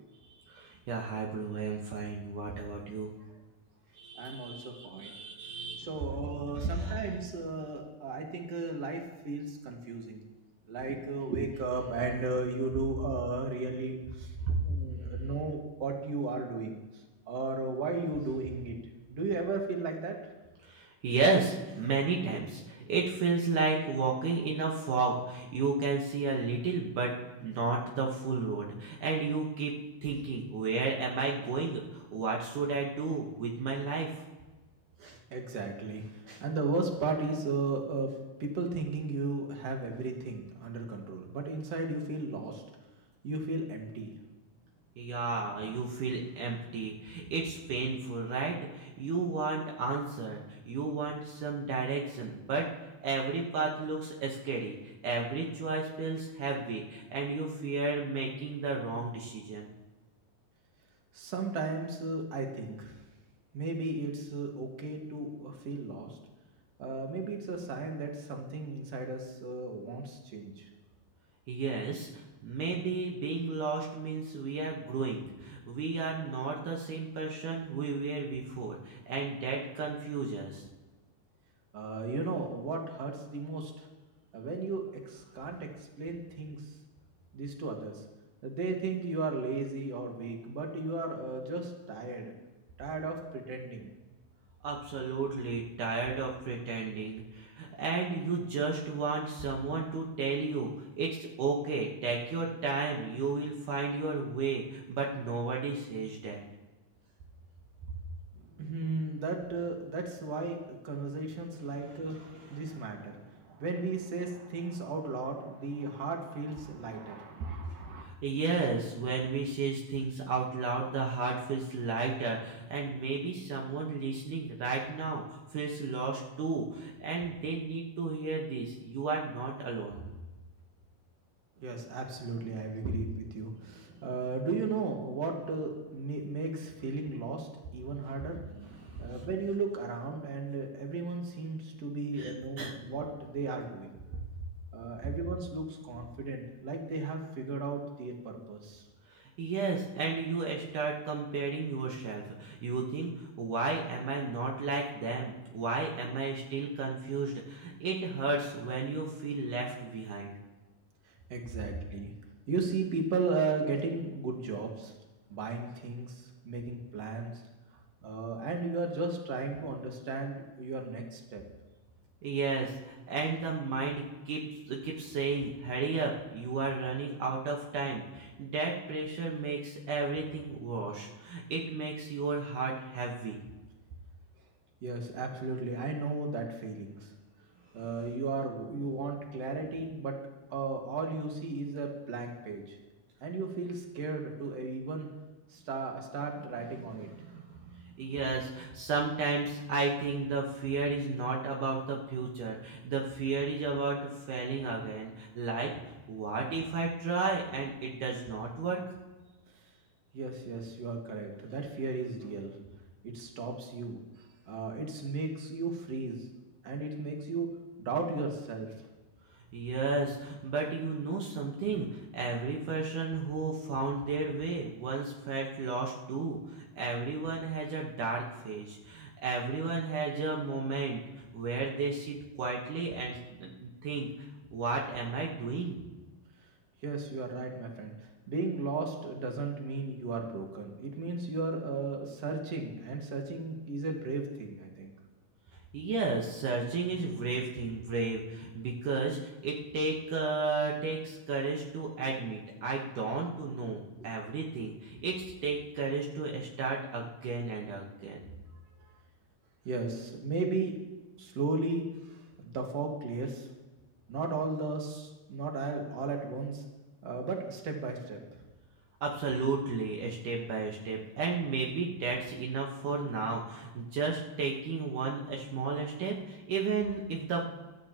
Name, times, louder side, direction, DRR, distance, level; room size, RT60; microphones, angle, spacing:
voice 1, 0.5-3.1 3.9-7.0 14.4-14.6 20.6-27.1 27.4-34.1 35.0-35.2 36.3-36.4 45.0-52.7 53.0-59.7 71.5-80.6 94.6-100.7 101.0-106.4 112.1-112.2 118.0-130.0 132.8-133.0 138.4-139.3 142.2-142.8 144.1-144.2 149.1-160.3 172.2-183.4 197.1-205.7 206.1-208.8 219.5-231.0 231.3-235.8 245.7-258.3 269.0-277.5, right 4 dB, 70° right, -1 dB, 2.8 m, -33 dB
voice 2, 4.2-5.1 5.8-10.2 10.7-14.3 14.6-16.8 17.3-18.8 19.1-20.2 35.3-38.1 38.4-42.6 43.2-44.1 61.1-63.0 63.5-66.2 66.8-70.7 81.7-83.9 84.3-85.7 86.0-86.6 87.3-88.0 88.4-92.3 92.8-93.9 108.4-118.0 131.6-138.4 138.9-144.0 144.7-148.8 161.3-162.1 162.5-164.9 165.3-167.3 168.0-171.4 184.8-187.1 187.7-190.2 190.5-192.8 193.2-195.1 195.5-197.1 210.1-212.6 213.1-214.0 214.5-216.3 216.6-217.5 217.8-218.7 236.8-244.9 259.7-260.7 261.2-263.5 264.1-266.6 267.0-268.2, right 3 dB, 55° right, 1 dB, 2.7 m, -35 dB
23.5 x 13.5 x 3.0 m, 1.2 s
omnidirectional pair, 3.8 m